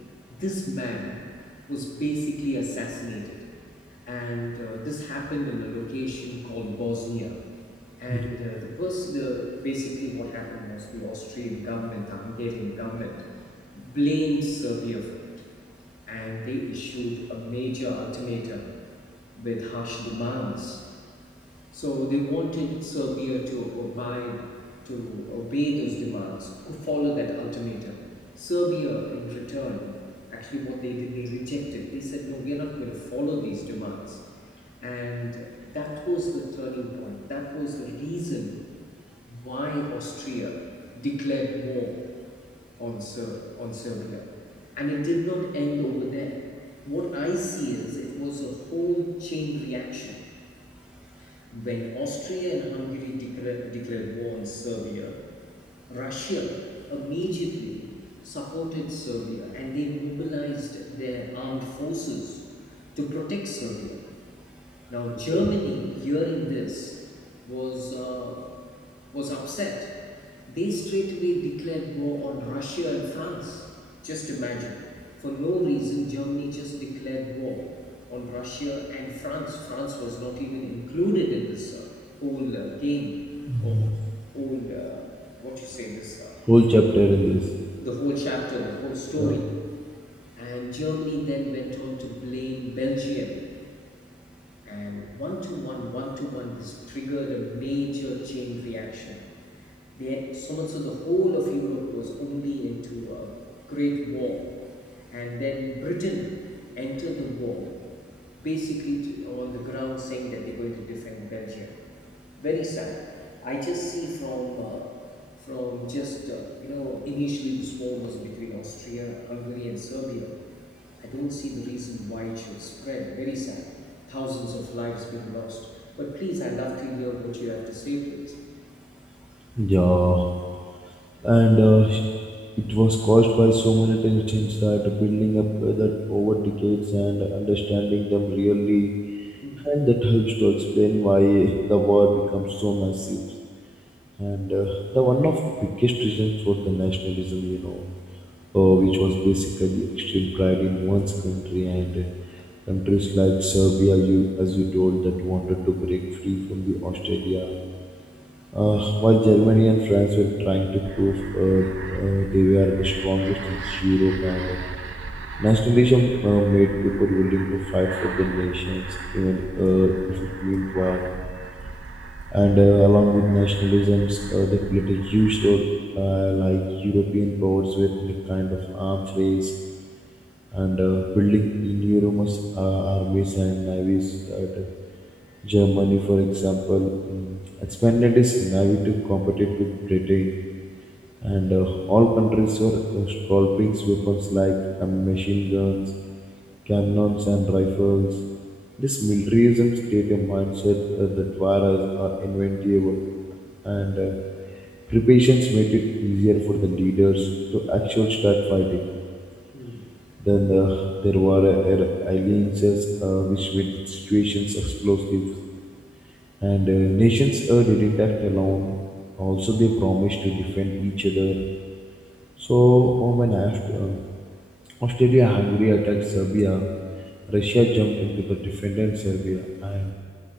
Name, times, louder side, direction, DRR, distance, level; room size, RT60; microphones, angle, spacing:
voice 1, 0.3-1.2 1.7-3.4 4.1-7.4 8.0-13.2 13.7-15.3 16.1-18.7 19.4-20.8 21.7-24.5 24.8-28.0 28.4-30.0 30.3-34.2 34.8-38.7 39.3-40.6 40.9-42.0 42.8-44.3 44.7-46.4 46.8-50.2 51.5-55.2 55.9-56.6 56.9-57.9 58.2-62.4 63.0-64.0 64.9-67.0 67.5-68.4 69.1-69.9 70.5-73.7 74.0-74.8 75.2-77.7 78.1-81.9 82.2-83.2 83.6-83.8 84.3-86.4 87.8-89.5 90.4-93.4 94.6-99.2 99.9-103.3 103.7-104.5 105.1-106.3 106.7-107.8 108.4-111.7 112.4-113.0 113.4-114.9 115.5-120.3 121.0-123.6 124.1-125.6 126.0-128.3 139.4-139.6 148.6-148.7 165.3-165.4 185.3-185.5 209.5-209.8, equal, 45° left, -1 dB, 1.5 m, -30 dB
voice 2, 8.1-8.4 65.3-65.5 83.5-83.9 86.5-87.4 89.2-89.4 129.6-130.2 131.2-132.0 132.6-138.9 139.6-143.2 144.2-145.3 145.8-147.8 148.5-152.1 152.7-157.5 158.5-161.7 161.9-164.6 165.4-168.8 169.1-169.9 170.4-171.0 172.3-175.6 176.0-179.5 180.5-184.0 184.3-184.6 185.4-187.4 187.8-190.3 191.2-195.8 196.7-198.1 198.8-203.0 203.6-204.1 204.9-207.3 207.5-208.8 210.3-215.2 216.4-218.7 219.2-221.3 222.5-223.9 224.8-226.6 227.3-229.9, equal, 5° right, 0 dB, 0.5 m, -21 dB
sound 1, 160.8-175.6, right 4 dB, 80° right, 0.5 m, -36 dB
17.0 x 8.7 x 3.1 m, 2.1 s
head